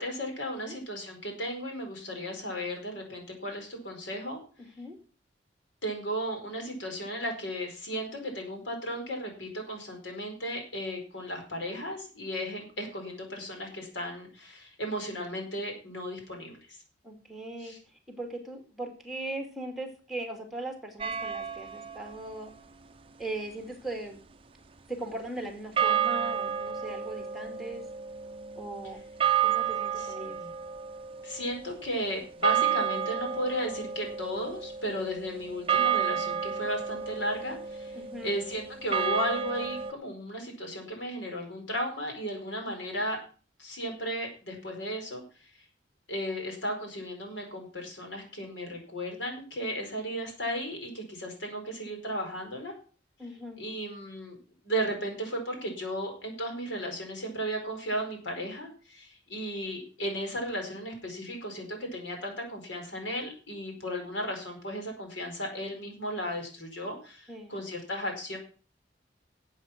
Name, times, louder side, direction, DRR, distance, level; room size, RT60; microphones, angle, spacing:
voice 1, 0.0-4.4 5.8-16.8 17.6-17.8 30.0-30.5 31.2-43.2 43.6-45.2 46.1-52.7 53.6-54.3 54.6-68.4, equal, 90° left, 3 dB, 4.8 m, -35 dB
voice 2, 17.0-17.7 18.1-22.5 23.2-24.2 24.9-27.8 28.6-29.0 29.4-30.4 38.0-38.3 53.2-53.6 67.3-67.5, right 2 dB, ahead, 3 dB, 2.6 m, -39 dB
sound 1, 21.0-22.1 25.8-39.9, right 8 dB, 30° right, 0.6 m, -31 dB
13.0 x 8.1 x 6.0 m, 0.38 s
head